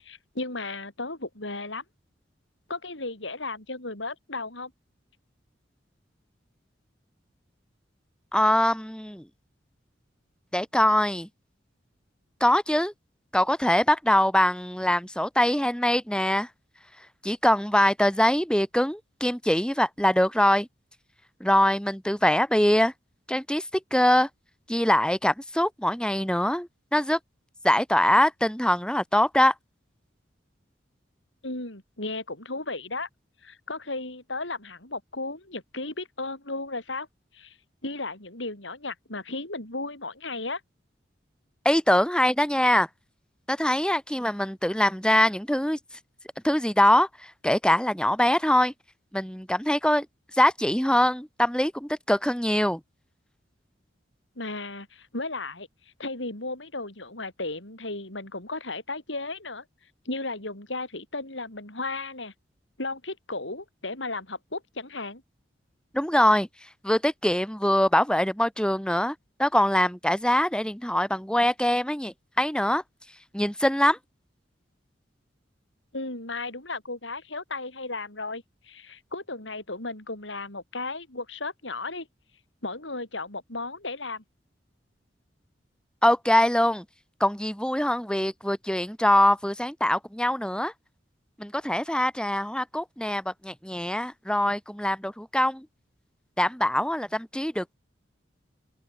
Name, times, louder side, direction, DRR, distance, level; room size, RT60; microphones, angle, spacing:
voice 1, 0.0-1.8 2.7-4.7 31.4-33.1 33.4-37.1 37.3-37.6 37.8-40.6 54.4-55.7 56.0-59.6 60.1-62.3 62.8-65.2 75.9-82.1 82.6-84.2, left 3 dB, 85° left, 7.5 m, -35 dB
voice 2, 8.3-9.2 10.5-11.3 12.4-12.9 13.3-16.5 17.2-20.7 21.4-22.9 23.3-23.6 23.9-24.3 24.7-27.2 27.6-29.5 41.6-42.9 43.5-45.8 46.4-48.7 49.1-50.1 50.3-52.8 65.9-66.5 66.8-72.8 73.3-74.0 86.0-86.8 87.2-90.7 91.4-95.7 96.4-97.7, left 1 dB, 5° left, 4.6 m, -23 dB
open air
head